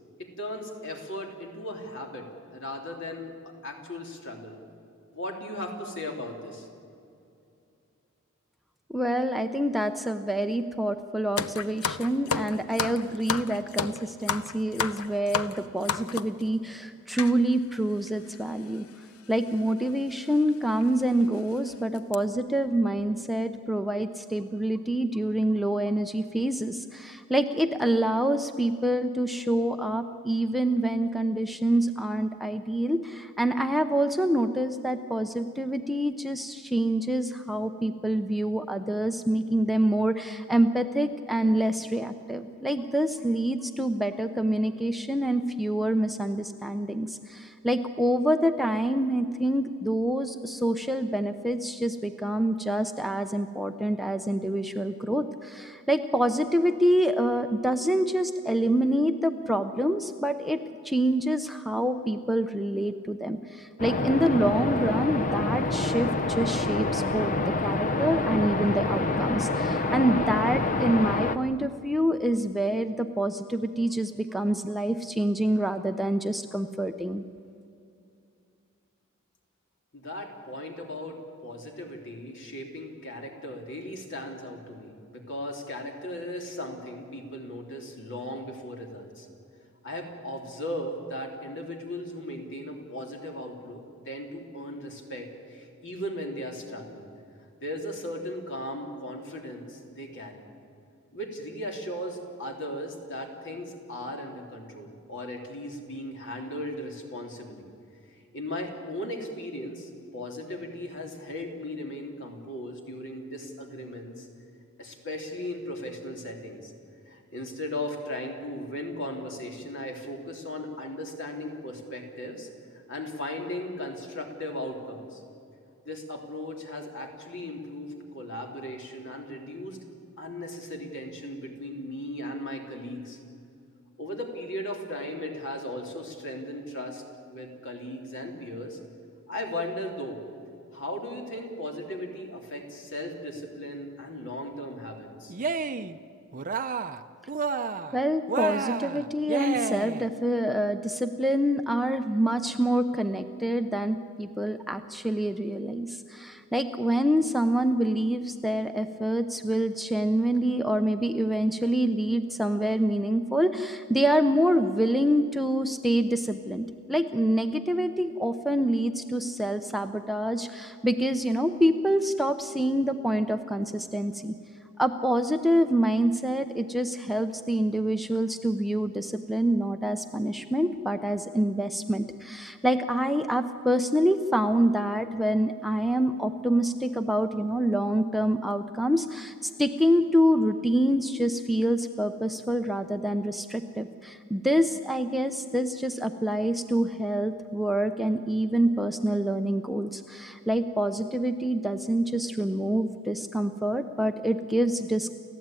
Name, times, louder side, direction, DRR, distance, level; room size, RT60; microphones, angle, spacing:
voice 1, 0.2-2.2 2.5-3.3 3.6-4.6 5.1-6.7 79.9-89.3 89.8-93.8 94.0-97.1 97.6-100.4 101.1-107.6 108.3-114.3 114.8-116.7 117.1-122.5 122.7-125.2 125.8-129.8 130.2-133.2 134.0-137.0 137.3-138.8 139.3-140.2 140.7-145.3, left 1 dB, 60° left, 2 dB, 3.3 m, -37 dB
voice 2, 8.9-18.8 19.3-60.6 60.8-77.2 147.9-174.3 174.8-205.1, right 1 dB, ahead, 6 dB, 0.6 m, -26 dB
sound 1, 11.4-16.4 17.2-17.4 18.1-18.2 18.3-18.5 19.5-19.7 20.2-20.3 20.8-20.9 21.3-21.6 21.9-22.2, left 6 dB, 75° left, 0.8 m, -31 dB
sound 2, 63.8-71.4, left 2 dB, 35° left, 0.8 m, -27 dB
Cheering, 145.3-146.0 146.3-147.0 147.3-147.9 148.3-150.1, right 5 dB, 40° right, 0.7 m, -30 dB
30.0 x 14.0 x 9.0 m, 2.6 s
head